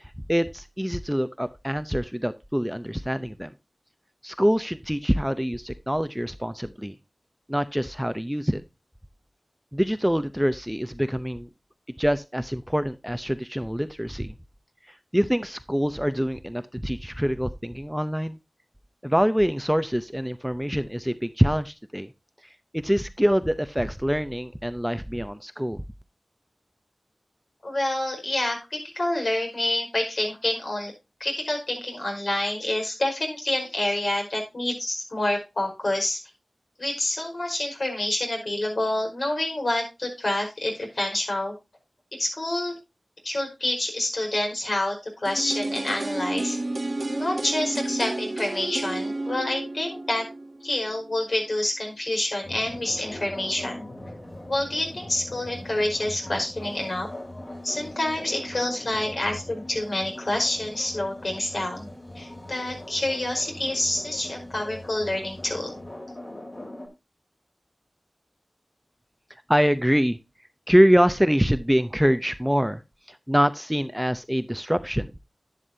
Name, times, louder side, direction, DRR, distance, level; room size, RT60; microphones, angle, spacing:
voice 1, 0.0-3.5 4.2-6.9 7.5-8.6 9.7-11.5 12.0-14.3 15.1-18.4 19.0-22.1 22.7-25.8 69.5-70.2 70.7-72.8 73.1-75.1, equal, 5° right, 12 dB, 0.7 m, -24 dB
voice 2, 27.6-30.9 31.2-36.2 36.8-41.5 42.2-42.7 43.2-46.6 47.1-50.2 50.6-53.8 54.5-57.1 57.6-61.9 62.1-65.8, left 1 dB, 65° left, 2 dB, 4.9 m, -28 dB
sound 1, 45.2-51.2 51.5-51.6, right 2 dB, 65° right, 1.0 m, -31 dB
sound 2, 52.4-66.9, left 1 dB, 40° left, 4.0 m, -40 dB
11.0 x 9.8 x 2.7 m, 0.25 s
wide cardioid pair, 60°, 0 cm